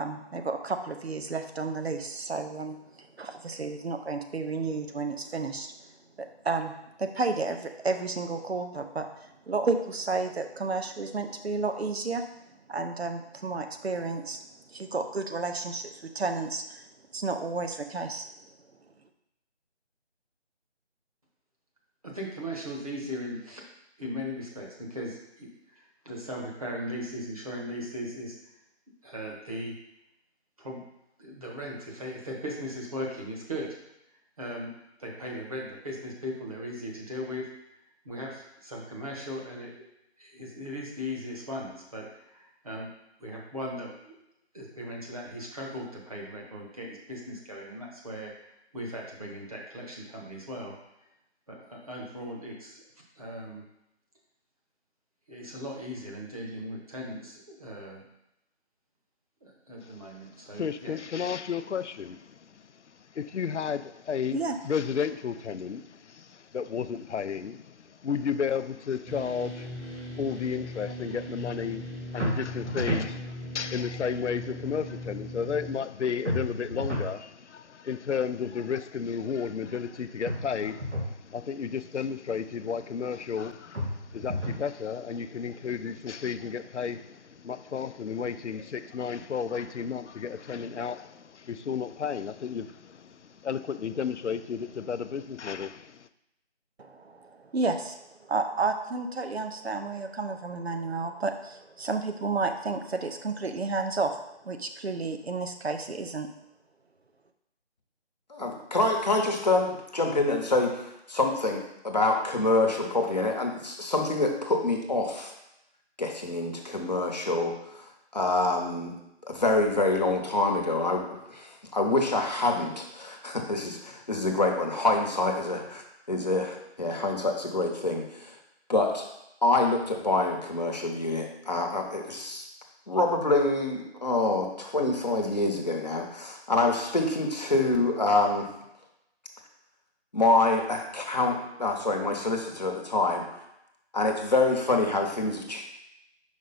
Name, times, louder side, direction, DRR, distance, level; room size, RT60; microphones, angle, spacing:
voice 1, 0.0-5.9 6.4-12.2 12.7-14.4 14.7-18.3 64.3-64.6 96.8-104.2 104.4-106.3, right 3 dB, 65° right, 6 dB, 0.8 m, -31 dB
voice 2, 22.0-23.6 24.0-28.3 29.0-29.8 30.6-30.8 31.2-33.7 34.4-34.7 35.0-37.5 38.0-39.7 40.2-42.9 43.2-44.1 44.5-48.3 48.7-50.8 51.5-52.8 53.1-53.6 55.3-58.0 59.4-60.9, equal, 30° right, -2 dB, 1.2 m, -38 dB
voice 3, 60.5-62.8 63.1-96.1, left 7 dB, 85° left, 13 dB, 0.5 m, -33 dB
sound 1, 69.1-75.8, equal, ahead, 0.6 m, -39 dB
sound 2, 72.2-73.1 76.3-77.1 80.2-81.1 83.7-84.7, equal, 90° right, 1.9 m, -31 dB
voice 4, 108.3-115.3 116.0-119.0 119.2-128.4 128.7-129.1 129.4-132.4 132.9-138.5 140.1-143.4 143.9-145.6, left 2 dB, 40° left, 2 dB, 0.9 m, -26 dB
5.3 x 4.9 x 4.0 m, 0.85 s
figure-of-eight pair, 170°, 34 cm